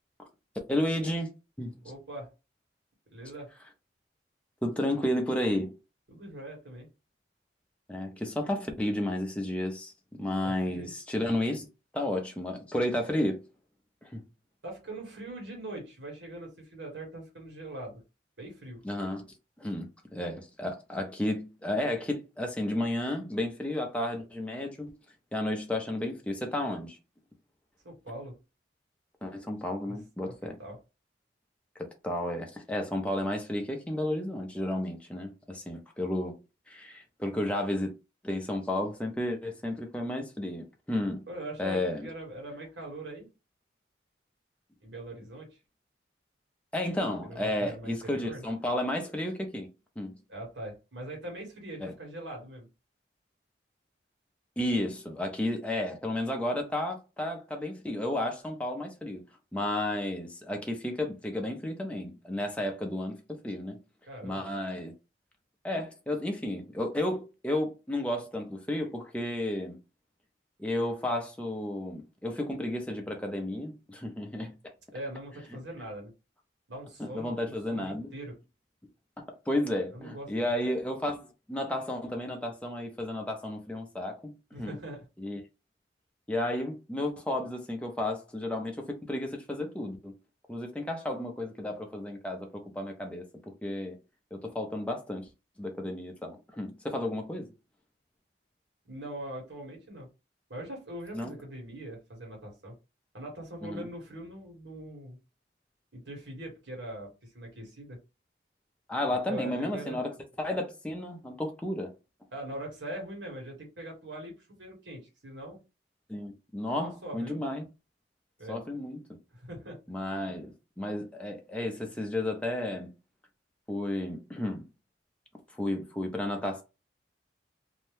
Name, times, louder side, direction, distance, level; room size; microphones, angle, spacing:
voice 1, 0.7-1.8 4.6-5.7 7.9-11.7 11.9-13.5 14.0-14.2 18.8-19.2 19.6-24.9 25.3-27.0 29.2-30.6 31.8-36.4 36.7-37.9 38.2-41.2 41.6-42.1 46.7-49.7 50.0-50.2 51.8-51.9 54.6-59.2 59.5-63.8 64.2-64.9 65.6-69.8 70.6-74.6 77.0-78.1 79.2-84.3 84.6-84.8 85.2-85.4 86.3-90.1 90.5-94.0 94.3-95.3 95.6-97.5 101.1-101.3 103.6-103.9 108.9-111.9 116.1-117.6 118.5-119.0 119.9-122.9 123.7-124.6 125.5-126.6, left 1 dB, 5° left, 0.5 m, -32 dB
voice 2, 1.8-2.3 3.1-3.5 6.1-6.9 10.4-10.9 14.6-18.0 18.4-18.8 27.8-28.4 29.8-30.0 30.4-30.8 41.3-43.3 44.8-45.6 47.2-48.4 50.3-52.7 64.0-64.4 74.9-76.1 76.7-78.3 79.9-80.5 84.5-85.1 98.8-100.1 100.5-102.8 103.1-105.2 105.9-108.0 109.3-110.0 112.3-115.6 116.7-117.4 118.4-118.6 119.3-119.8, right 1 dB, 80° right, 1.4 m, -42 dB
2.6 x 2.1 x 3.2 m
head